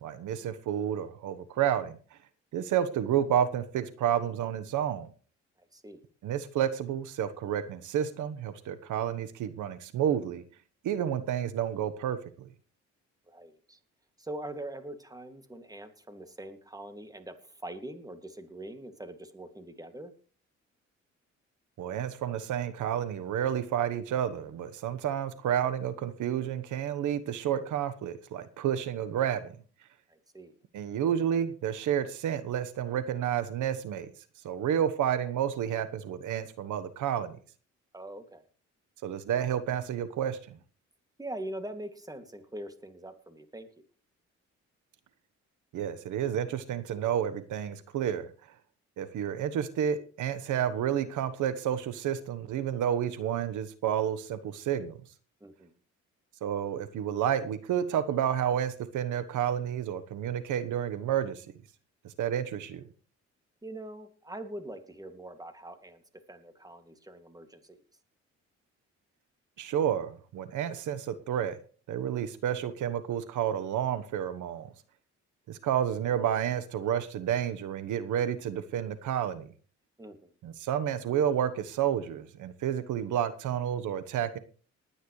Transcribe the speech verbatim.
like missing food or overcrowding. This helps the group often fix problems on its own. I see. And this flexible, self-correcting system helps their colonies keep running smoothly, even when things don't go perfectly. Right. So, are there ever times when ants from the same colony end up fighting or disagreeing instead of just working together? Well, ants from the same colony rarely fight each other, but sometimes crowding or confusion can lead to short conflicts like pushing or grabbing. I see. And usually, their shared scent lets them recognize nestmates. So, real fighting mostly happens with ants from other colonies. Oh, okay. So, does that help answer your question? Yeah, you know, that makes sense and clears things up for me. Thank you. Yes, it is interesting to know everything's clear. If you're interested, ants have really complex social systems, even though each one just follows simple signals. Hmm. So, if you would like, we could talk about how ants defend their colonies or communicate during emergencies. Does that interest you? You know, I would like to hear more about how ants defend their colonies during emergencies. Sure, when ants sense a threat, they release special chemicals called alarm pheromones. This causes nearby ants to rush to danger and get ready to defend the colony. Hmm. And some ants will work as soldiers and physically block tunnels or attack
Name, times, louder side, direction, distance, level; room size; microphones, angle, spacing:
voice 1, 0.0-2.0 2.5-5.1 6.2-10.4 10.8-12.5 21.8-29.5 30.7-34.1 34.4-37.4 39.0-40.6 45.7-48.3 49.0-55.0 56.4-61.4 62.2-62.9 69.6-71.6 71.9-74.7 75.5-79.5 80.4-84.4, right 9 dB, 80° right, 1.2 m, -30 dB
voice 2, 5.7-6.0 13.3-13.8 14.2-20.1 30.1-30.6 37.9-38.4 41.2-43.7 55.4-55.7 63.6-66.0 66.3-67.8 80.0-80.3, right 1 dB, 10° right, 2.3 m, -43 dB
20.5 x 9.5 x 3.2 m
cardioid pair, 90°, 30 cm